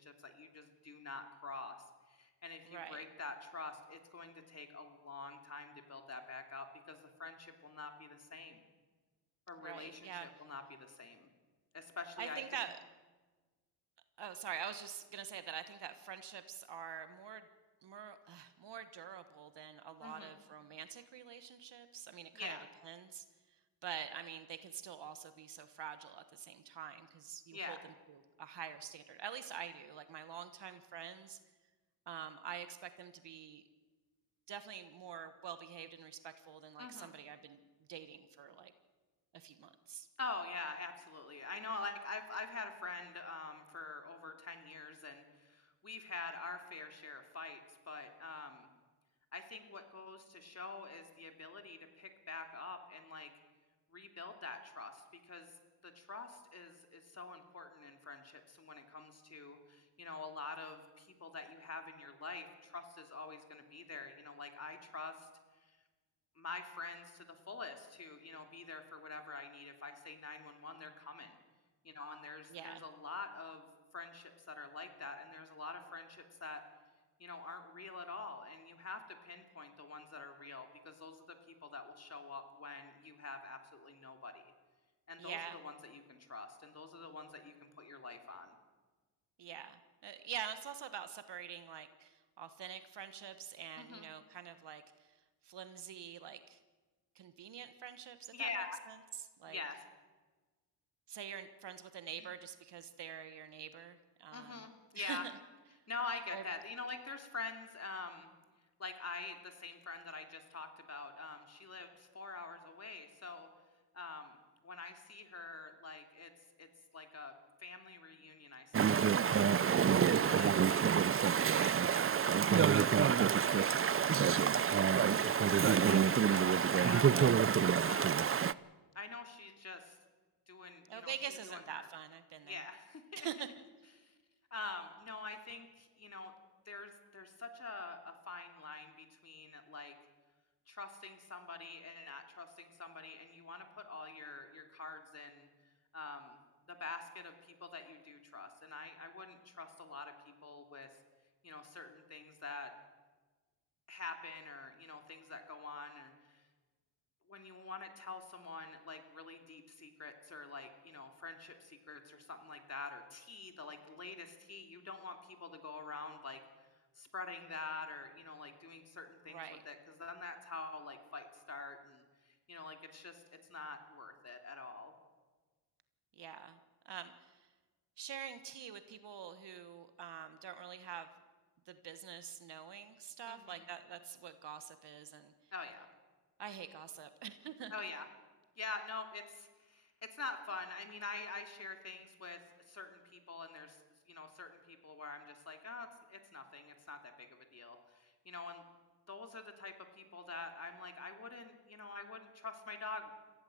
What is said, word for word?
that you just do not cross. And if you right. break that trust, it's going to take a long time to build that back up because the friendship will not be the same. Or right. relationship yeah. will not be the same. Especially I think I think that Oh, sorry. I was just going to say that I think that friendships are more more uh, more durable than a lot mm-hmm. of romantic relationships. I mean, it kind yeah. of depends. But, I mean, they can still also be so fragile at the same time because you yeah. hold them to a higher standard. At least I do. Like, my longtime friends, um, I expect them to be definitely more well-behaved and respectful than, like, mm-hmm. somebody I've been dating for, like, a few months. Oh, yeah, absolutely. I know, like, I've, I've had a friend um, for over ten years, and we've had our fair share of fights, but... Um, I think what goes to show is the ability to pick back up and, like, rebuild that trust, because the trust is is so important in friendships. And when it comes to, you know, a lot of people that you have in your life, trust is always going to be there. You know, like, I trust my friends to the fullest to, you know, be there for whatever I need. If I say nine one one, they're coming, you know, and there's yeah. there's a lot of friendships that are like that, and there's a lot of friendships that, you know, aren't real at all. And you have to pinpoint the ones that are real, because those are the people that will show up when you have absolutely nobody. And those yeah. are the ones that you can trust. And those are the ones that you can put your life on. Yeah. Uh, yeah. It's also about separating, like, authentic friendships and, mm-hmm. you know, kind of like flimsy, like, convenient friendships, if yeah. that makes sense. Like, yes. say you're friends with a neighbor just because they're your neighbor. Um, mm-hmm. Yeah. No, I get that. You know, like, there's friends, um, like I, the same friend that I just talked about, um, she lives four hours away. So um, when I see her, like, it's it's like a family reunion. I see I know she's just doing... Oh, know, Vegas isn't doing, that fun. I've been there. Yeah. Um, no, I think, you know, there's there's such a, a fine line between, like, trusting somebody and not trusting somebody, and you want to put all your, your cards in um, the basket of people that you do trust. And I, I wouldn't trust a lot of people with, you know, certain things that happen, or, you know, things that go on. And when you want to tell someone, like, really deep secrets, or, like, you know, friendship secrets or something like that, or tea, the, like, the latest tea, you don't want people to go around, like, spreading that, or, you know, like, doing certain things right. with it, because then that's how, like, fights start. And, you know, like, it's just, it's not worth it at all. Yeah. Um, sharing tea with people who um, don't really have the business knowing stuff, mm-hmm. like, that that's what gossip is. And oh, yeah. I hate gossip. Oh, yeah. Yeah, no, it's it's not fun. I mean, I, I share things with certain people, and there's, you know, certain people where I'm just like, oh, it's it's nothing. It's not that big of a deal. You know, and those are the type of people that I'm like, I wouldn't, you know, I wouldn't trust my dog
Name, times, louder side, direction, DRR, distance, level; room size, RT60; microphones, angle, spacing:
voice 1, 0.0-8.6 9.5-11.3 11.7-12.6 20.0-20.3 22.3-22.6 27.5-27.8 36.8-37.1 40.2-48.7 49.3-53.3 53.9-55.5 55.8-65.3 65.6-65.7 66.4-71.4 71.8-73.7 73.9-76.6 77.2-84.5 85.1-88.5 93.8-94.1 98.3-98.8 99.5-99.8 102.2-102.3 104.3-105.2 105.9-108.3 108.8-113.5 113.9-114.4 114.6-116.3 116.6-116.7 116.9-117.3 117.6-119.6 120.3-127.3 127.8-128.3 128.9-130.0 130.5-131.1 131.4-131.9 132.4-133.3 134.0-134.1 134.5-136.3 136.6-140.0 140.7-145.5 145.9-146.4 146.7-150.9 151.4-152.7 153.9-156.4 157.3-166.4 167.0-173.2 173.5-174.9 183.3-183.7 185.5-185.9 187.7-188.1 188.6-192.4 192.7-193.8 194.1-198.6 199.1-203.1, left 4 dB, 30° left, 7 dB, 2.9 m, -46 dB
voice 2, 2.7-3.0 9.6-10.3 12.2-12.8 14.2-17.5 17.8-22.6 22.8-23.2 23.8-27.8 28.1-31.4 32.1-33.6 34.5-37.6 37.9-38.7 39.3-40.1 72.5-72.8 85.2-85.6 89.4-95.2 95.4-96.6 97.1-98.5 98.9-99.0 99.4-99.6 101.1-104.6 104.9-105.3 106.3-106.4 119.9-120.3 130.9-132.6 133.2-133.5 169.3-169.6 176.2-176.6 176.8-177.5 178.0-181.1 181.6-185.5 186.4-187.7, right 9 dB, 55° right, 12 dB, 1.4 m, -46 dB
Chatter / Stream, 118.7-128.5, right 8 dB, 25° right, 0.6 m, -28 dB
22.0 x 15.5 x 7.8 m, 1.3 s
supercardioid pair, 75°, 49 cm